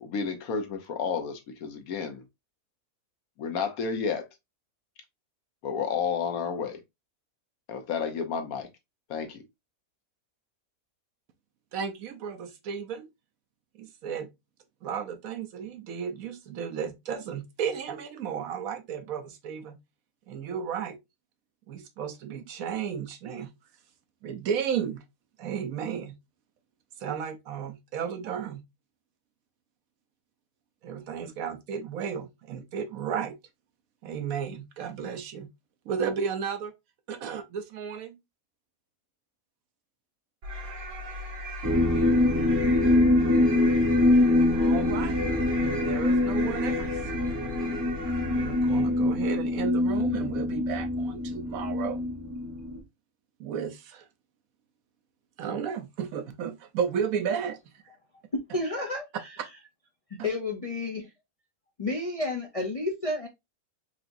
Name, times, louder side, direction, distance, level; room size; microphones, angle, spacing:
voice 1, 0.0-2.2 3.4-4.3 5.6-6.8 7.7-8.7 9.1-9.4, left 6 dB, 75° left, 1.2 m, -31 dB
voice 2, 11.7-13.1 13.8-14.3 14.8-19.8 20.3-21.0 21.7-23.5 24.2-25.0 25.4-26.2 27.0-28.6 30.8-33.4 34.0-35.5 35.9-36.7 37.1-38.2 44.5-45.2 45.5-46.9 48.3-52.0 53.4-54.0 55.4-57.6 60.2-60.3, right 7 dB, 70° right, 1.1 m, -33 dB
sound 1, 40.4-49.0, equal, 90° right, 2.0 m, -38 dB
sound 2, 41.6-52.8, left 2 dB, 20° right, 0.5 m, -24 dB
voice 3, 58.3-59.0 59.4-59.5 60.1-61.1 61.8-63.3, left 2 dB, 40° left, 0.5 m, -31 dB
4.7 x 2.8 x 2.5 m
omnidirectional pair, 1.6 m